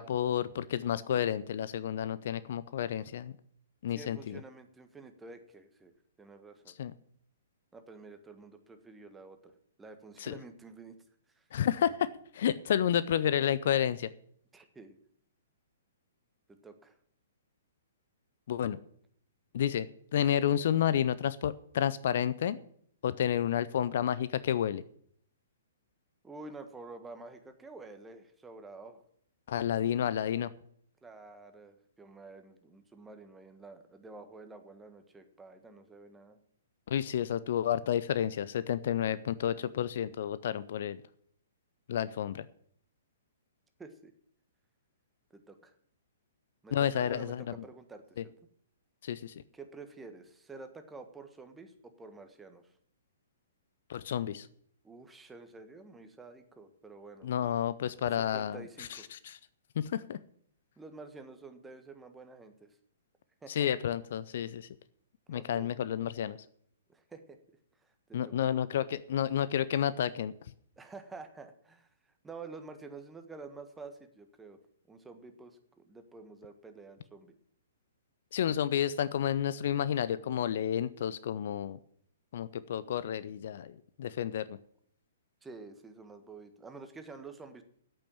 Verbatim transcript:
por, porque es más coherente. La segunda no tiene como coherencia ni Sí, el sentido. funcionamiento infinito de que, sí, tienes razón. Sí, No, pues mire, todo el mundo prefirió la otra, la de sí. funcionamiento infinito. Todo el mundo prefiere la incoherencia. Sí, te toca. Bueno, dice, tener un submarino transpo- transparente o tener una alfombra mágica que huele. Uy, una alfombra mágica que huele, sobrado. Aladino, Aladino. Claro, yo me un submarino ahí en la, debajo del agua en la noche, paila, no se ve nada. Uy, sí, eso tuvo harta diferencia. setenta y nueve punto ocho por ciento votaron por él, la alfombra. Sí, te toca. Me No, esa toca, era, bueno, me esa era. toca preguntarte, Sí, ¿cierto? sí, sí, sí. ¿Qué prefieres? ¿Ser atacado por zombies o por marcianos? Por zombies. Uf, en serio, muy sádico, pero bueno. No, pues para. cincuenta y cinco. Los marcianos son, deben ser más buenas gentes. Sí, de pronto, sí, sí, sí. Me Ok. caen mejor los marcianos. Te No, toca. no, no creo que, no, no quiero que me ataquen. No, los marcianos sí nos ganan más fácil, yo creo. Un zombie, pues le podemos dar pelea al zombie. Si un zombie están como en nuestro imaginario, como lentos, como, como que puedo correr y ya y defenderme. Sí, sí, son más bobitos. A menos que sean los zombies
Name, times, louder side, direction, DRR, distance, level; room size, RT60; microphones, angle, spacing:
voice 1, 0.0-3.3 3.8-4.4 6.8-6.9 10.2-10.3 11.5-12.1 12.3-14.1 18.5-18.8 19.5-19.9 20.1-22.6 23.0-24.8 29.5-30.5 36.9-41.0 41.9-42.5 46.7-47.4 49.0-49.3 53.9-54.5 57.2-59.4 59.8-60.2 63.5-64.7 65.3-66.4 68.1-70.3 78.3-81.8 82.3-84.6, left 10 dB, 55° left, 16 dB, 0.5 m, -30 dB
voice 2, 3.9-5.9 6.2-6.8 7.7-9.5 9.8-11.0 11.3-11.4 14.5-15.0 16.5-17.0 26.2-29.0 31.0-36.4 43.8-44.1 45.3-45.7 46.6-48.3 49.5-52.7 54.8-57.3 58.2-59.1 60.8-62.8 63.4-63.7 65.3-65.7 66.9-67.4 67.8-68.5 70.8-71.9 72.2-74.6 74.9-77.3 85.4-87.6, right 3 dB, 10° right, 7 dB, 1.5 m, -49 dB
8.9 x 8.5 x 9.0 m, 0.64 s
figure-of-eight pair, 120°, 0 cm